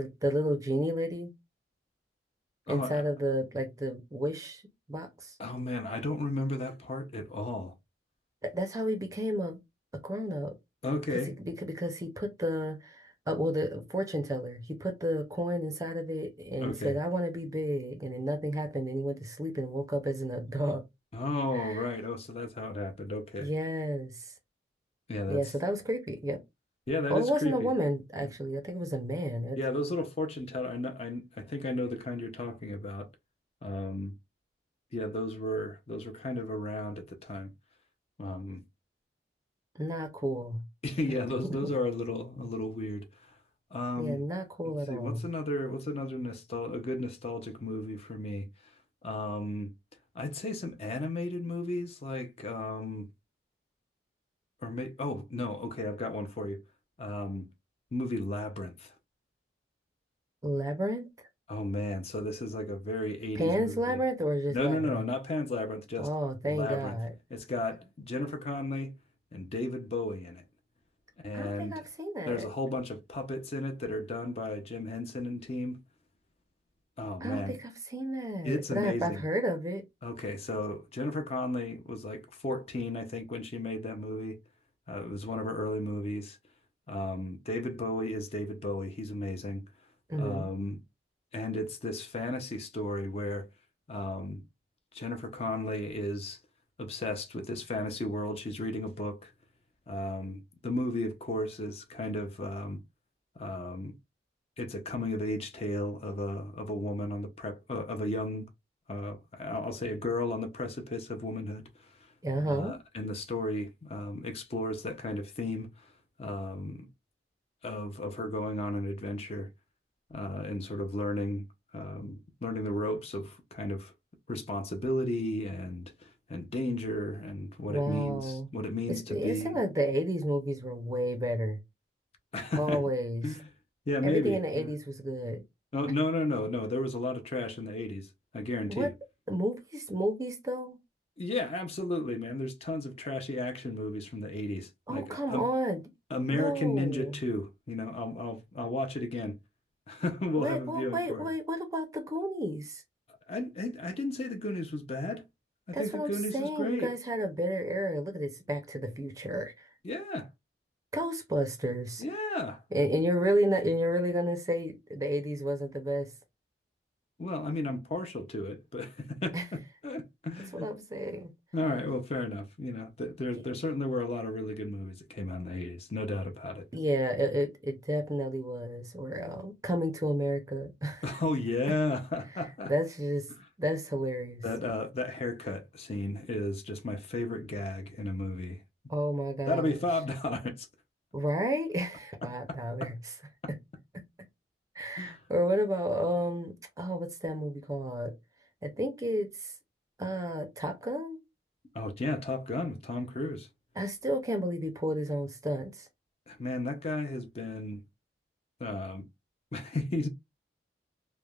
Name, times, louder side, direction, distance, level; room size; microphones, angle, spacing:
voice 1, 0.0-1.3 2.7-4.6 4.9-5.3 8.4-9.6 10.0-10.5 11.1-11.2 11.4-20.8 21.5-21.9 23.4-24.3 25.3-26.4 27.1-29.6 39.8-40.6 41.4-41.7 44.0-45.2 60.4-61.1 63.4-65.0 66.0-67.1 71.3-72.4 77.2-79.8 90.1-90.5 112.2-112.8 127.7-128.5 128.9-131.6 132.6-133.2 134.0-135.4 138.7-138.9 139.3-140.8 144.9-145.8 146.3-147.2 150.4-152.8 155.7-159.7 160.9-162.0 162.7-166.1 169.3-169.4 170.5-171.3 176.7-181.2 182.7-183.3 183.6-184.4 188.9-189.8 191.1-192.9 194.8-198.1 198.6-199.5 200.0-201.2 203.8-205.9, equal, 20° right, 0.5 m, -32 dB
voice 2, 2.7-3.0 5.4-7.7 10.8-11.3 16.6-17.0 21.1-23.5 25.1-25.4 26.9-27.7 28.2-28.3 29.6-33.1 33.6-34.1 34.9-37.5 38.2-38.6 40.8-43.4 43.7-44.2 44.9-48.5 49.0-49.7 50.1-53.1 54.6-56.6 57.0-57.5 57.9-58.9 61.5-64.0 64.5-66.1 66.5-67.0 67.3-68.9 69.3-70.4 71.2-71.7 72.2-75.8 77.0-77.6 78.4-79.2 80.0-84.4 84.9-86.4 86.9-89.6 90.1-90.8 91.3-93.5 93.9-94.4 94.9-96.4 96.8-99.3 99.9-102.8 103.4-104.0 104.6-108.5 108.9-112.0 112.4-115.9 116.2-116.9 117.6-119.5 120.1-121.5 121.7-123.9 124.3-129.6 132.3-132.8 133.2-133.4 133.9-134.7 135.7-138.9 141.2-145.5 146.1-149.3 149.9-151.2 153.3-155.2 155.7-156.9 159.8-160.3 162.0-162.6 167.2-170.7 171.5-176.7 181.0-182.7 184.4-188.6 189.5-190.7 192.5-192.9 195.0-195.2 201.7-203.5 206.3-207.8 208.6-209.0 209.5-210.1, left 2 dB, 35° left, 0.5 m, -34 dB
3.2 x 2.0 x 2.2 m
head